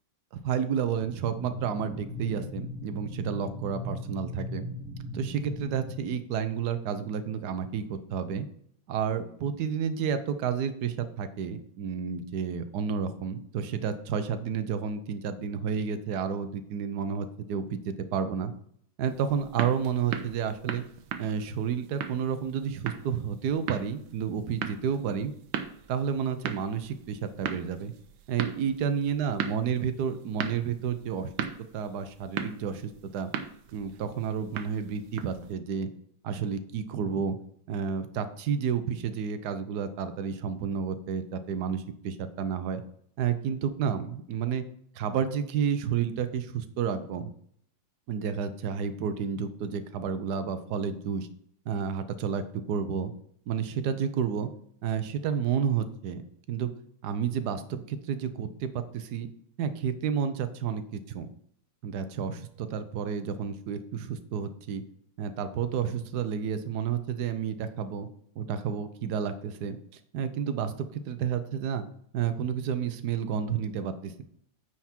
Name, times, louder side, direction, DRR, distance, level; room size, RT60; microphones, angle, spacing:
voice 1, 0.3-4.7 5.1-8.4 8.9-18.5 19.0-20.8 21.2-25.3 25.9-27.9 28.3-31.3 31.7-33.3 33.7-35.9 36.2-37.4 37.7-42.8 43.2-44.6 44.9-47.3 48.1-51.3 51.7-52.4 52.7-53.1 53.5-54.5 54.8-56.2 56.5-56.7 57.0-59.3 59.6-61.3 61.8-64.8 65.2-68.1 68.4-69.8 70.1-71.8 72.1-74.2, right 7 dB, 65° right, 10 dB, 1.2 m, -31 dB
sound 1, 1.0-6.0, left 1 dB, 10° right, 2.7 m, -38 dB
sound 2, 19.1-35.5, right 8 dB, 85° right, 1.6 m, -39 dB
9.5 x 4.8 x 4.4 m, 0.66 s
omnidirectional pair, 2.1 m